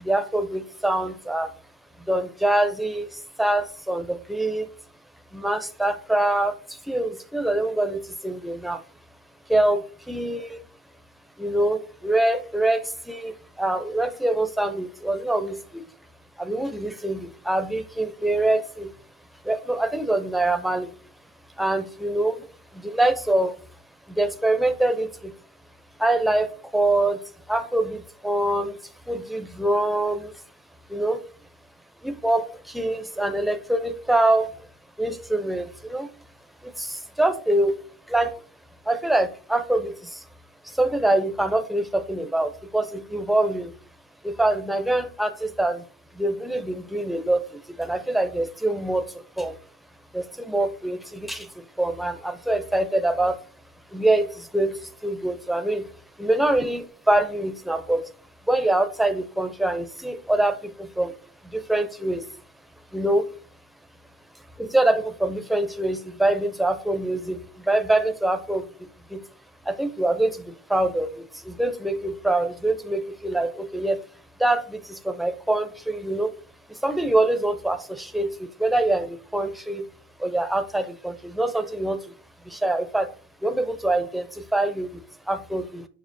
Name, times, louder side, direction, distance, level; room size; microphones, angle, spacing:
voice 1, 0.0-1.5 2.1-4.7 5.3-8.8 9.5-10.6 11.4-15.8 16.4-18.9 19.4-20.9 21.6-22.5 22.7-23.6 24.1-25.3 26.0-28.8 29.1-30.3 30.9-31.2 32.0-34.5 35.0-36.1 36.6-37.8 38.1-38.4 38.9-40.2 40.6-43.7 44.2-45.8 46.1-49.6 50.1-53.4 53.9-55.9 56.2-58.1 58.5-61.1 61.5-62.2 62.9-63.3 64.6-69.2 69.6-74.0 74.4-76.3 76.7-79.8 80.2-82.1 82.5-83.1 83.4-85.9, right 1 dB, ahead, 0.4 m, -25 dB
7.4 x 5.0 x 2.6 m
supercardioid pair, 120°, 33 cm